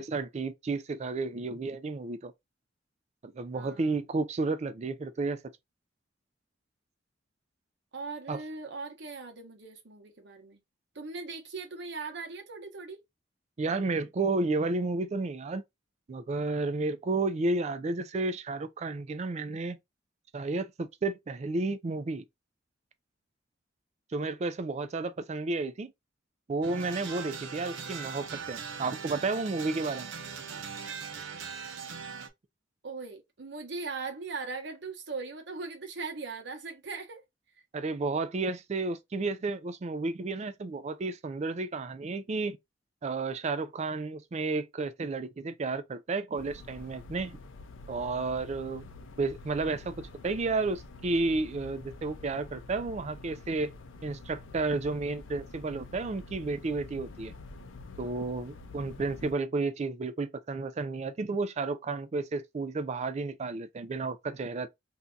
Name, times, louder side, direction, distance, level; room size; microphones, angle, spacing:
voice 1, 0.0-2.3 3.2-5.4 8.3-8.4 13.6-15.6 16.1-19.8 20.3-22.2 24.1-25.9 26.5-30.1 37.7-42.6 43.0-47.4 47.9-48.8 49.2-53.7 54.0-57.3 58.0-64.7, right 3 dB, 35° right, 0.4 m, -32 dB
voice 2, 3.5-3.9 7.9-10.6 10.9-13.0 32.8-37.2, right 4 dB, 65° right, 0.9 m, -39 dB
sound 1, 26.6-32.3, right 6 dB, 85° right, 0.6 m, -40 dB
sound 2, 46.4-59.3, left 3 dB, 90° left, 0.5 m, -47 dB
2.7 x 2.3 x 3.7 m
head